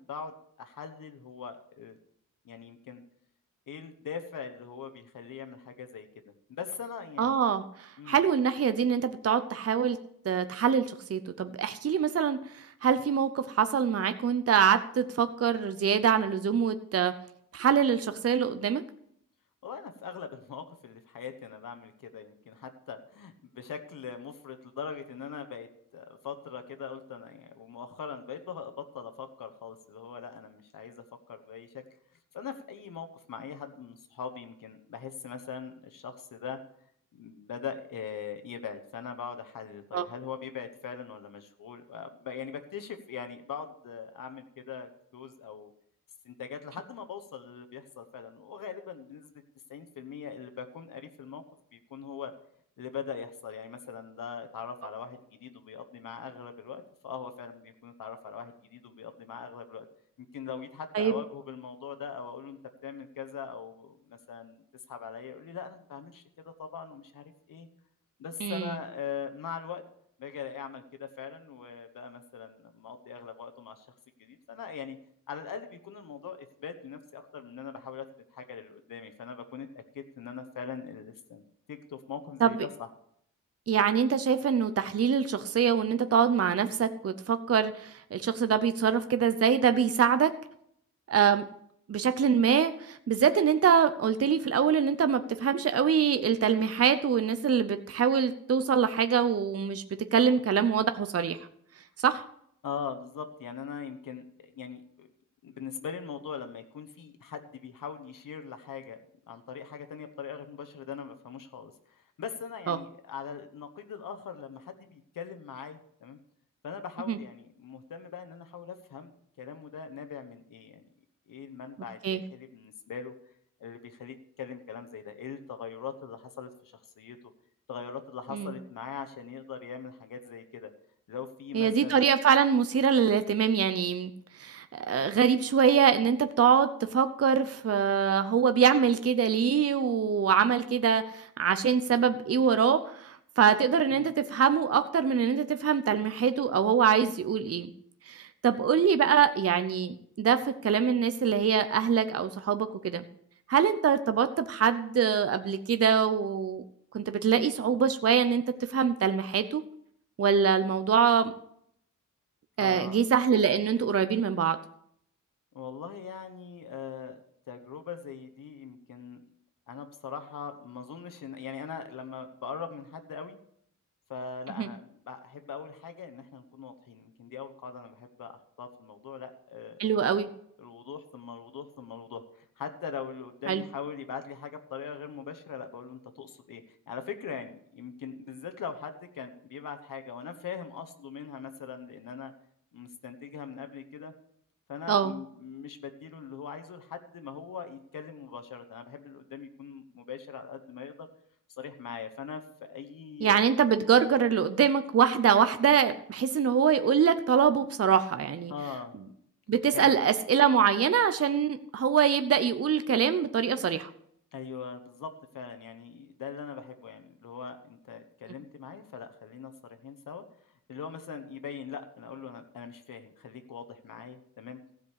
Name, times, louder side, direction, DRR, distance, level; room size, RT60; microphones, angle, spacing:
voice 1, 0.0-2.0 2.4-3.0 3.7-7.4 8.0-8.2 19.6-31.0 31.3-31.8 32.3-36.6 37.1-45.7 46.2-49.3 49.7-51.4 51.7-52.3 52.8-59.9 60.3-64.6 64.9-67.7 68.2-69.8 70.2-73.9 74.2-75.0 75.3-78.1 78.3-82.7 102.6-105.1 105.4-116.2 116.6-119.1 119.4-120.8 121.3-123.1 123.6-127.2 127.7-130.7 131.1-132.0 143.9-144.1 162.6-163.0 165.5-167.2 167.5-169.2 169.7-173.4 174.1-180.1 180.6-182.2 182.6-192.3 192.7-194.1 194.7-201.1 201.6-203.4 208.5-209.1 209.7-209.9 214.3-219.5 219.8-220.2 220.7-224.6, left 7 dB, 85° left, 8 dB, 1.1 m, -41 dB
voice 2, 7.2-10.0 10.2-17.1 17.5-18.8 39.9-40.0 60.9-61.1 68.4-68.7 82.4-82.5 83.7-90.3 91.1-91.4 91.9-99.8 100.1-101.4 102.0-102.2 112.7-112.8 117.1-117.2 122.0-122.2 128.3-128.5 131.5-134.1 134.4-147.7 148.1-153.0 153.5-156.6 156.9-158.4 158.7-159.6 160.2-161.3 162.6-164.6 174.6-174.7 179.8-180.3 183.5-183.6 194.9-195.1 203.2-208.5 209.5-213.9, right 7 dB, 45° right, 10 dB, 0.7 m, -24 dB
15.5 x 5.1 x 8.1 m, 0.68 s
wide cardioid pair, 100°, 32 cm